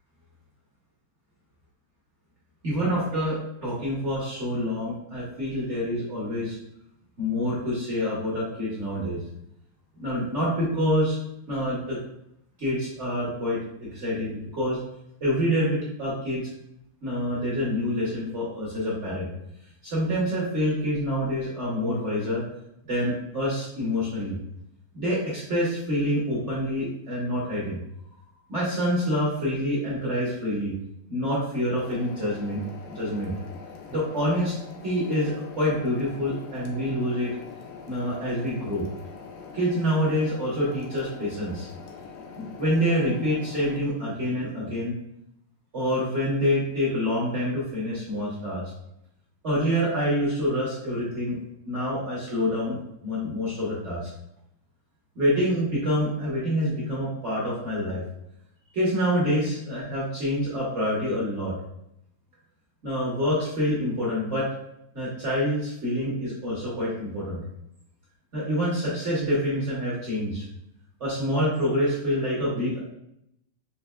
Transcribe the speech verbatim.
Even after talking for so long, I feel there is always more to say about our kids nowadays. Now, not because uh, the kids are quite exciting, because every day with our kids, uh, there is a new lesson for us as a parent. Sometimes I feel kids nowadays are more wiser than us emotionally. They express feeling openly and not hiding. My sons laugh freely and cries freely, not fear of any judgment. Judgment. The honesty is quite beautiful, and we lose it uh, as we grow. Kids nowadays also teach us patience. When they repeat same thing again and again, or when they take a long time to finish small tasks. Earlier, I used to rush everything. Now I slow down mon- most of the tasks. Waiting become uh, waiting has become a part of my life. Kids nowadays uh, have changed our priority a lot. Now, works feel important, but the child's feeling is also quite important. Now, even success definition have changed. A small progress feel like a big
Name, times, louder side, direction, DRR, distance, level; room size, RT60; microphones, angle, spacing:
voice 1, 2.6-6.6 7.2-9.2 10.0-11.2 11.5-12.0 12.6-14.8 15.2-16.5 17.0-19.3 19.8-22.4 22.9-24.4 24.9-27.8 28.5-30.7 31.1-32.6 32.9-33.3 33.9-34.6 34.8-37.3 37.9-38.8 39.5-41.7 42.3-44.9 45.7-48.6 49.4-51.4 51.7-54.1 55.1-58.0 58.7-61.5 62.8-64.5 64.9-67.4 68.3-70.4 71.0-72.8, equal, 45° right, -7 dB, 1.0 m, -27 dB
sound 1, 31.8-43.8, left 5 dB, 70° left, 1.2 m, -43 dB
5.4 x 2.6 x 2.3 m, 0.76 s
omnidirectional pair, 2.4 m